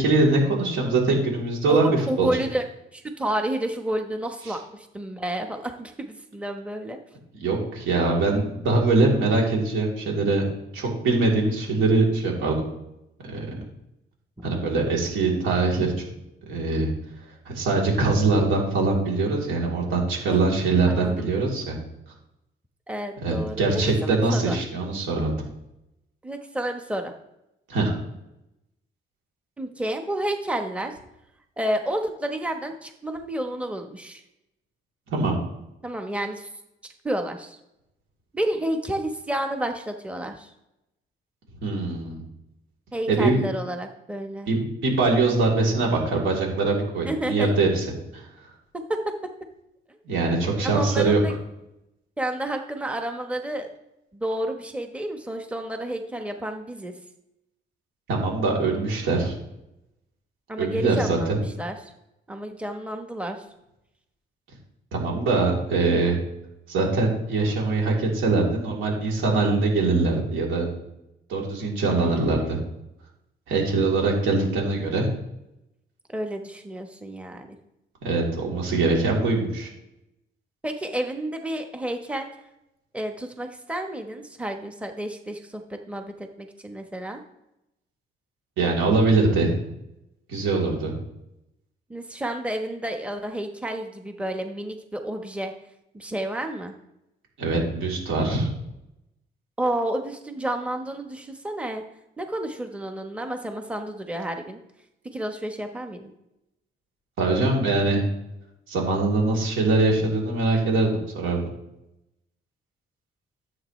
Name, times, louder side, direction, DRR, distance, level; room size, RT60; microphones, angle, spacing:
voice 1, 0.0-2.3 7.4-10.4 10.7-12.5 13.2-13.5 14.4-15.9 16.5-16.9 17.4-21.8 23.2-25.3 27.7-27.9 35.1-35.4 41.6-42.2 43.1-43.4 44.5-47.8 48.1-48.2 50.0-51.2 58.1-59.3 60.6-61.4 64.9-66.2 66.7-70.7 71.3-72.6 73.5-75.1 78.0-79.7 88.6-89.5 90.3-91.0 97.4-98.5 107.2-108.0 108.7-111.4, right 3 dB, 80° right, -2 dB, 3.3 m, -22 dB
voice 2, 1.7-2.6 2.9-7.0 13.5-13.7 14.4-14.5 20.3-20.4 20.9-21.3 22.9-23.6 24.0-24.6 26.2-27.1 29.6-31.0 31.6-34.2 35.8-36.5 37.0-37.6 38.3-40.5 42.9-44.5 47.0-47.5 48.7-49.3 50.6-51.3 52.2-53.7 54.1-56.9 60.5-61.7 62.3-63.4 71.9-72.6 76.1-77.6 80.6-82.3 82.9-87.2 91.9-95.5 95.9-96.7 99.6-101.8 102.2-104.6 105.1-106.1, right 1 dB, 5° right, 5 dB, 1.1 m, -30 dB
14.5 x 7.7 x 3.2 m, 0.87 s
cardioid pair, 90°, 20 cm